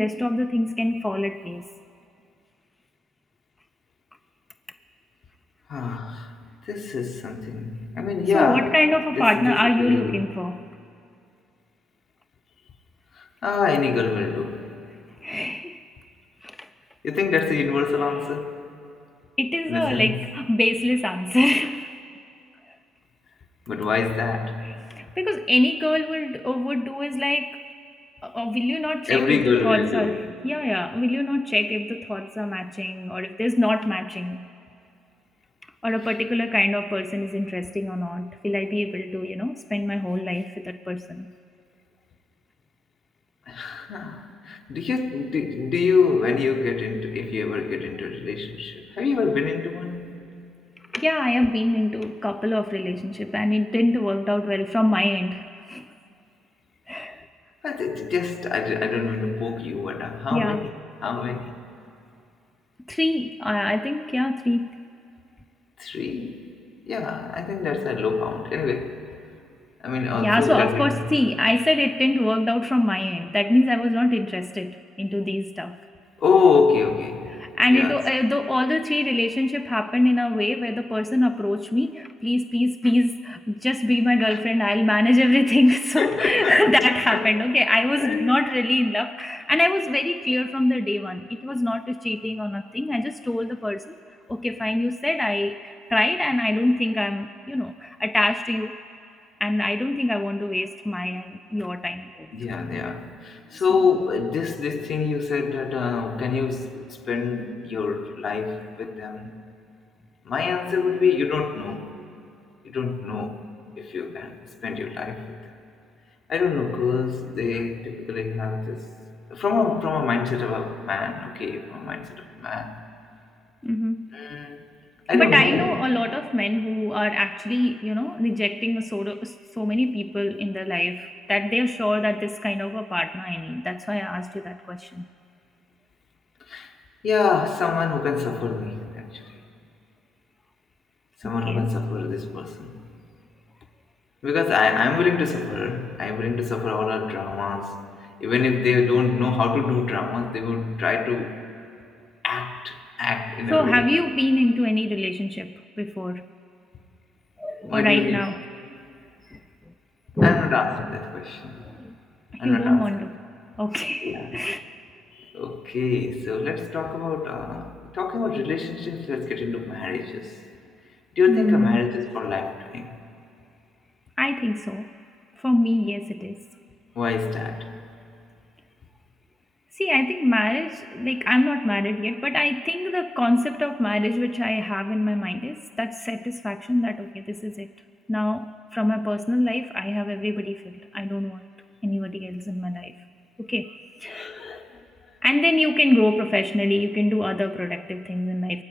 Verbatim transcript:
rest of the things can fall at place. Ah, this is something. I mean, So, what yeah, kind of a this partner this are you will. looking for? Ah, any girl will do. You think that's the universal answer? It is In a a sense? like baseless answer. But why is that? Because any girl would uh, would do is like, uh, will you not check Every if the girl will thoughts are, do. yeah, yeah, will you not check if the thoughts are matching or if there's not matching, or a particular kind of person is interesting or not? Will I be able to, you know, spend my whole life with that person? Do you do, do you when you get into if you ever get into a relationship? Have you ever been into one? Yeah, I have been into a couple of relationship and it didn't work out well from my end. I think just I, don't- I don't want to poke you, but uh, how Yeah, many? How many? three. I I think yeah, three. Three. Yeah, I think that's a low count. Anyway, I mean Yeah, also so let of course, me. see, I said it didn't work out from my end. That means I was not interested into these stuff. Oh, okay, okay. And it, Yes. uh, though all the three relationship happened in a way where the person approached me, please, please, please, just be my girlfriend. I'll manage everything. So that happened. Okay, I was not really in love, and I was very clear from the day one. It was not a cheating or nothing. I just told the person, okay, fine. You said I tried, and I don't think I'm, you know, attached to you, and I don't think I want to waste my and your time. Yeah, yeah. So So uh, this this thing you said that uh, can you s- spend your life with them? My answer would be you don't know. You don't know if you can spend your life with them. I don't know, girls they typically have this from a from a mindset of a man. Okay, from a mindset of a man. mhm. Mm, I But don't I know a know. lot of men who are actually, you know, rejecting so, so many people in their life that they're sure that this kind of a partner I need. That's why I asked you that question. Yeah, someone who can suffer me actually. Someone who can Okay. suffer this person. Because I, I'm willing to suffer. I'm willing to suffer all our dramas. Even if they don't know how to do dramas, they would try to act act in a So, have you way. been into any relationship before or Why do you right now? need? I'm not answering that question. I'm You not don't want answering. to. Yeah. Okay. Okay, so let's talk about uh, talking about relationships. Let's get into marriages. Do you think a marriage is for lifetime? I think so. For me, yes, it is. Why is that? See, I think marriage, like I'm not married yet, but I think the concept of marriage which I have in my mind is that satisfaction that, okay, this is it. Now, from my personal life, I have everybody filled. I don't want anybody else in my life. Okay. And then you can grow professionally, you can do other productive things in life.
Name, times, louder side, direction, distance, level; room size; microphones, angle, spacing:
voice 1, 0.0-1.7 8.3-10.7 15.2-15.8 16.4-16.7 19.4-22.0 22.7-22.8 24.6-27.6 28.2-34.5 35.8-41.3 50.9-55.8 56.9-57.2 60.3-60.7 62.9-64.8 70.2-75.8 77.3-94.0 94.3-98.8 99.4-102.3 117.5-117.6 123.6-124.2 125.1-135.1 141.2-141.7 153.5-156.3 157.4-158.4 159.3-159.4 160.2-160.5 161.6-161.9 162.3-163.1 163.6-164.7 171.3-171.8 174.2-174.9 175.4-176.4 179.8-187.7 188.1-191.4 191.8-192.9 193.4-193.7 194.0-194.5 195.2-198.6, left 1 dB, 10° left, 0.5 m, -24 dB
voice 2, 5.7-6.3 6.6-8.8 9.2-10.2 13.2-14.7 17.0-18.6 19.7-20.2 23.7-24.7 29.1-30.2 43.5-50.2 57.6-60.7 61.0-61.6 65.8-66.5 66.9-69.0 69.8-71.0 76.2-77.3 77.7-78.0 84.3-84.4 86.0-87.3 88.0-88.5 102.3-109.3 110.2-112.0 112.6-113.4 113.8-114.4 114.6-115.5 116.3-118.9 119.3-122.8 124.1-124.6 125.1-125.7 136.5-136.7 137.0-139.3 141.2-142.9 144.2-151.4 152.2-153.8 157.7-158.2 160.2-161.6 162.4-162.9 164.0-164.4 165.1-170.4 171.2-173.0 176.9-177.7 194.1-194.6, left 5 dB, 50° left, 1.2 m, -25 dB
19.0 x 7.5 x 9.3 m
hypercardioid pair, 65°, 0 cm